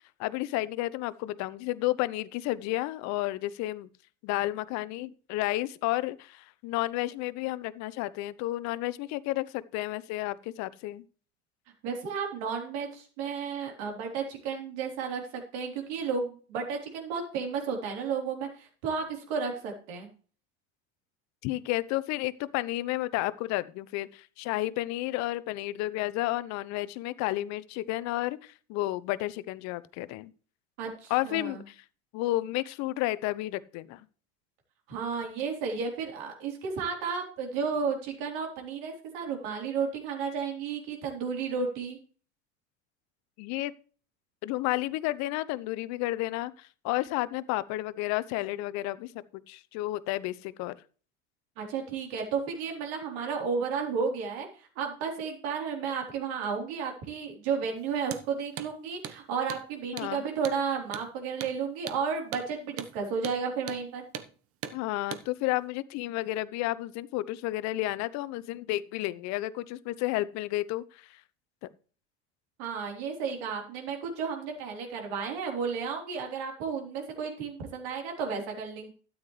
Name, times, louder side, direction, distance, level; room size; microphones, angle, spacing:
voice 1, 0.2-3.9 4.2-11.0 21.4-30.3 31.1-31.8 32.1-34.0 43.4-43.7 44.4-49.1 49.5-50.8 59.9-60.2 64.7-71.2, left 17 dB, 50° left, 0.8 m, -31 dB
voice 2, 11.8-20.1 30.8-31.6 34.9-42.0 51.6-64.0 72.6-78.9, right 5 dB, 60° right, 3.8 m, -33 dB
Hammer, 58.0-58.3 58.6-58.7 59.0-59.2 59.5-59.6 60.0-60.1 60.4-60.6 60.9-61.1 61.4-61.6 61.9-62.0 62.3-62.5 62.8-62.9 63.2-63.4 63.7-63.8 64.1-64.3 64.6-64.8 65.1-65.3, right 9 dB, 40° right, 1.2 m, -39 dB
12.5 x 9.6 x 3.3 m
hypercardioid pair, 75°, 35 cm